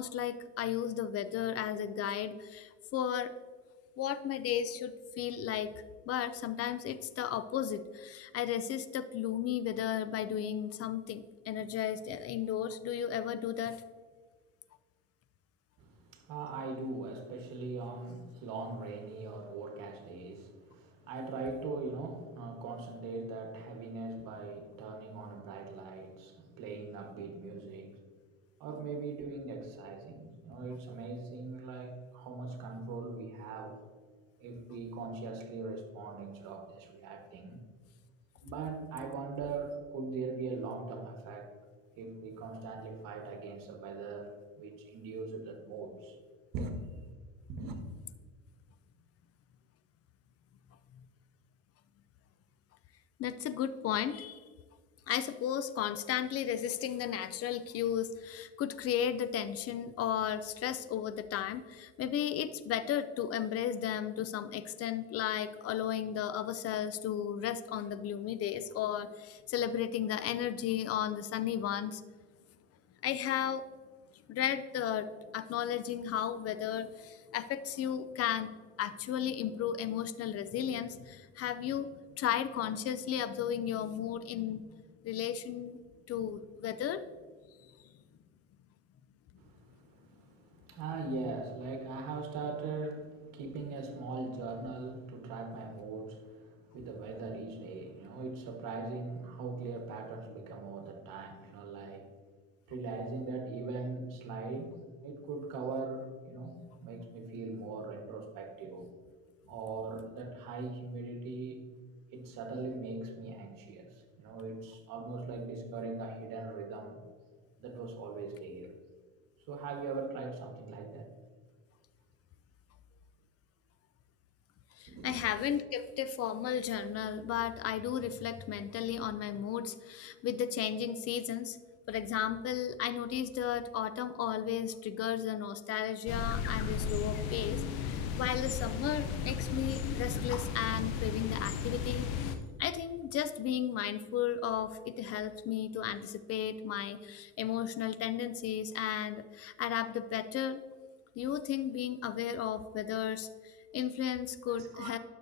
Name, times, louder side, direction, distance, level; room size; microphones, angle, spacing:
voice 1, 0.0-3.3 4.0-5.7 6.1-13.8 53.2-54.4 55.1-72.0 73.0-73.6 74.3-78.5 78.8-81.9 82.2-84.6 85.0-85.8 86.1-87.0 124.8-131.6 131.9-142.1 142.6-150.6 151.2-155.0, left 10 dB, 40° left, 0.5 m, -34 dB
voice 2, 15.8-28.0 28.6-33.8 34.4-37.6 38.4-41.5 42.0-46.2 46.5-46.8 47.5-47.8 89.4-102.1 102.7-104.7 105.0-108.9 109.5-111.6 112.1-117.0 117.6-118.7 119.5-121.1 124.9-125.2 154.5-155.0, right 3 dB, 60° right, 1.5 m, -41 dB
sound 1, 136.1-142.4, left 7 dB, 65° left, 0.8 m, -35 dB
12.0 x 6.5 x 2.7 m
supercardioid pair, 95°, 38 cm